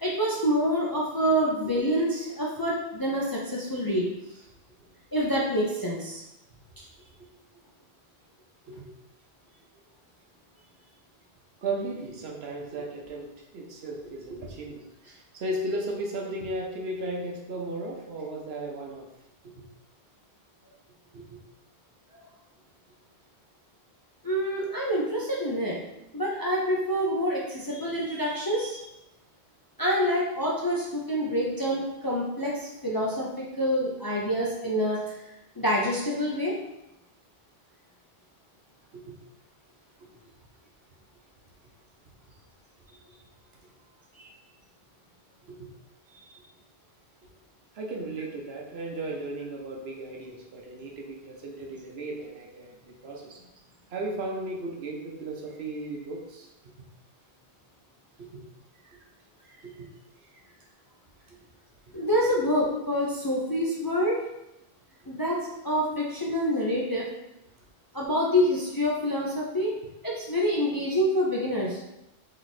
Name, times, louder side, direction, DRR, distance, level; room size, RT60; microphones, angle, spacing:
voice 1, 0.0-4.0 5.1-6.2 22.1-22.2 24.2-25.8 26.1-28.8 29.8-35.2 35.6-36.5 44.2-44.3 61.9-64.2 65.1-65.4 65.6-67.1 67.9-69.7 70.0-71.8, equal, 30° left, -4 dB, 0.5 m, -27 dB
voice 2, 11.6-14.8 15.1-19.1 19.4-19.6 21.1-21.4 38.9-39.2 40.0-40.1 41.6-41.7 42.0-42.1 43.5-43.7 45.4-45.7 47.7-53.4 53.9-56.7 58.2-58.4 58.8-59.1 59.4-59.9 60.2-60.6 61.3-61.5 61.9-62.0 65.0-65.1, right 2 dB, 70° right, 0 dB, 1.0 m, -36 dB
3.5 x 3.2 x 4.0 m, 0.91 s
omnidirectional pair, 1.1 m